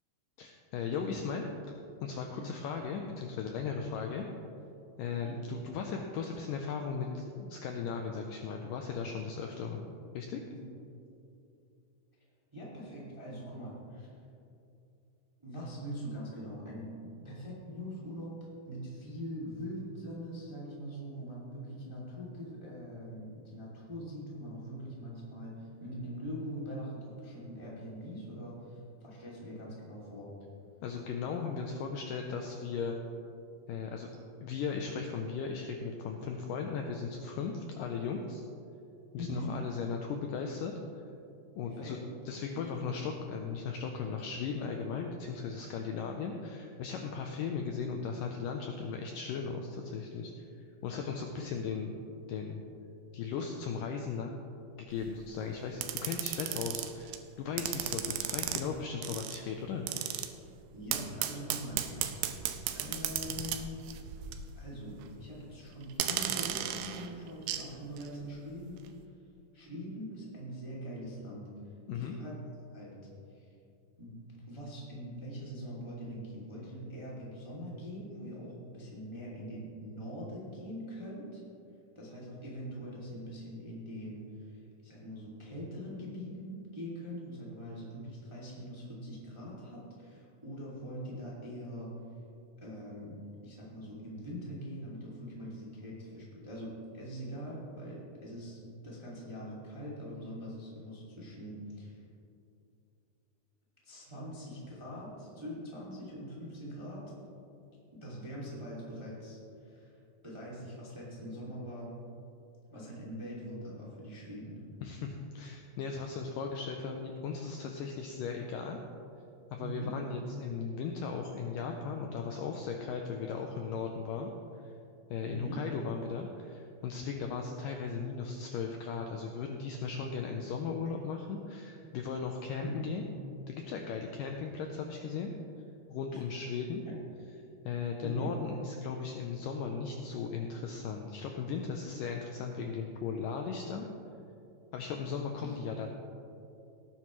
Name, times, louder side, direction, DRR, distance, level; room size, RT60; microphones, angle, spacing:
voice 1, 0.4-4.3 5.0-9.9 10.1-10.4 30.8-33.0 33.7-34.1 34.4-38.4 39.1-41.0 41.6-42.0 42.3-50.5 50.8-51.9 52.3-52.6 53.1-54.3 54.8-59.9 63.3-63.4 71.9-72.2 114.8-118.8 119.5-124.3 124.6-124.7 125.1-133.0 133.5-135.3 135.9-136.8 137.6-143.9 144.7-145.9, left 5 dB, 80° left, 3 dB, 2.0 m, -37 dB
voice 2, 12.5-14.1 15.4-30.3 39.2-39.6 41.6-42.0 42.5-42.7 60.7-62.1 62.7-63.8 64.5-68.8 69.5-71.5 71.9-72.3 72.7-72.9 73.3-73.5 74.0-74.1 74.5-81.4 81.9-91.9 92.6-102.0 103.8-107.0 107.9-109.9 110.2-111.9 112.7-114.6 119.6-119.9 125.3-125.6 132.6-132.8 136.7-137.0 138.0-138.3 145.4-145.6, equal, 15° right, -6 dB, 1.2 m, -43 dB
sound 1, 54.9-55.2 55.8-57.2 57.6-58.6 59.0-59.4 59.9-60.3 60.9-64.6 64.8-65.1 65.9-67.7 68.0-68.1, right 11 dB, 80° right, 2.3 m, -35 dB
18.0 x 9.5 x 3.1 m, 2.7 s
omnidirectional pair, 4.6 m